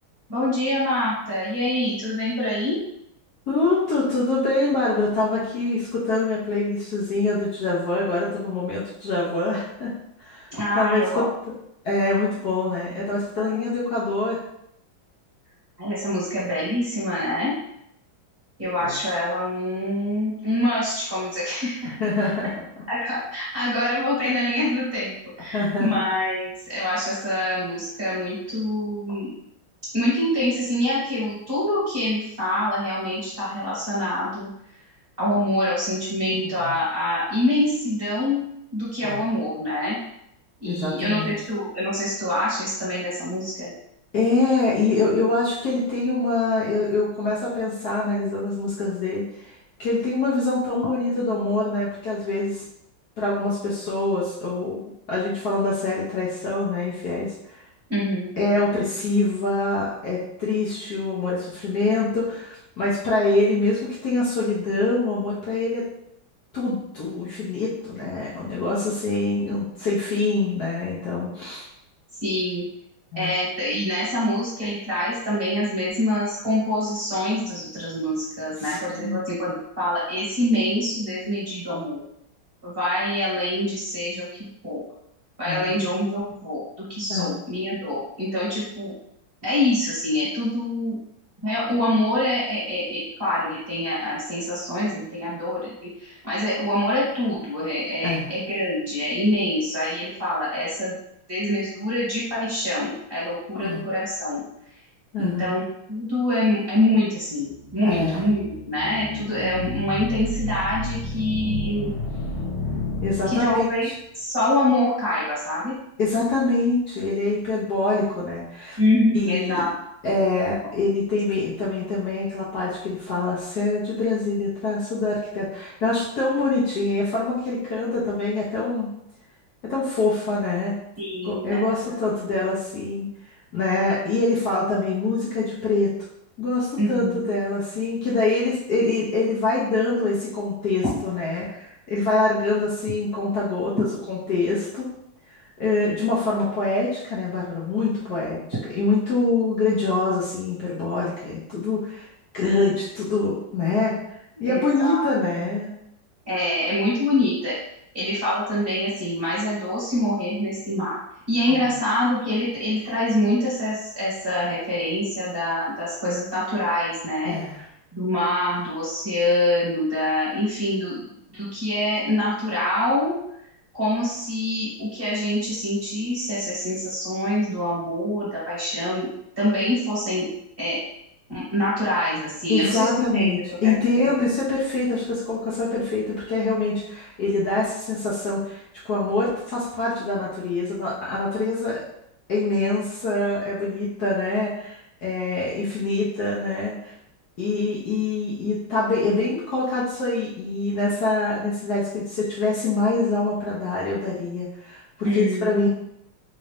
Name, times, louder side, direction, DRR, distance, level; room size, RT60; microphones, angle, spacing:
voice 1, 0.3-2.8 10.6-11.3 13.4-13.5 15.8-17.5 18.6-21.9 22.9-29.3 29.9-34.5 35.2-38.4 38.7-40.0 40.6-43.7 57.9-58.3 72.2-72.6 73.2-82.0 82.6-84.3 84.6-84.8 85.4-88.9 89.4-91.0 91.4-101.0 101.3-104.4 105.2-105.6 105.9-111.9 113.3-113.9 114.1-115.8 118.8-119.7 131.0-132.0 136.8-137.3 154.4-155.1 156.2-157.5 157.9-161.0 161.3-167.3 167.9-173.2 173.7-179.1 179.4-180.3 180.6-180.8 181.3-183.3 183.6-184.1 205.0-205.6, left 1 dB, 30° right, -8 dB, 1.4 m, -25 dB
voice 2, 3.5-9.9 10.2-11.3 11.8-14.4 18.8-19.0 21.8-22.5 25.4-26.0 36.4-36.7 39.0-39.2 40.6-41.4 44.1-49.5 49.8-52.6 53.2-54.8 55.1-57.3 58.4-65.8 66.5-71.7 73.1-73.3 78.6-79.2 85.5-85.8 87.1-87.3 98.0-98.3 103.5-103.8 105.1-105.5 107.8-108.3 113.0-113.9 116.0-118.8 119.1-119.6 120.0-128.9 129.6-130.7 131.2-133.1 133.5-135.9 136.4-144.9 145.6-152.1 152.3-154.0 154.4-155.7 161.5-161.7 167.2-167.7 182.5-191.8 192.3-196.9 197.4-205.7, left 3 dB, 60° left, -7 dB, 1.2 m, -25 dB
sound 1, 107.5-113.8, left 2 dB, 75° left, 1.6 m, -31 dB
3.7 x 2.8 x 3.3 m, 0.77 s
omnidirectional pair, 2.2 m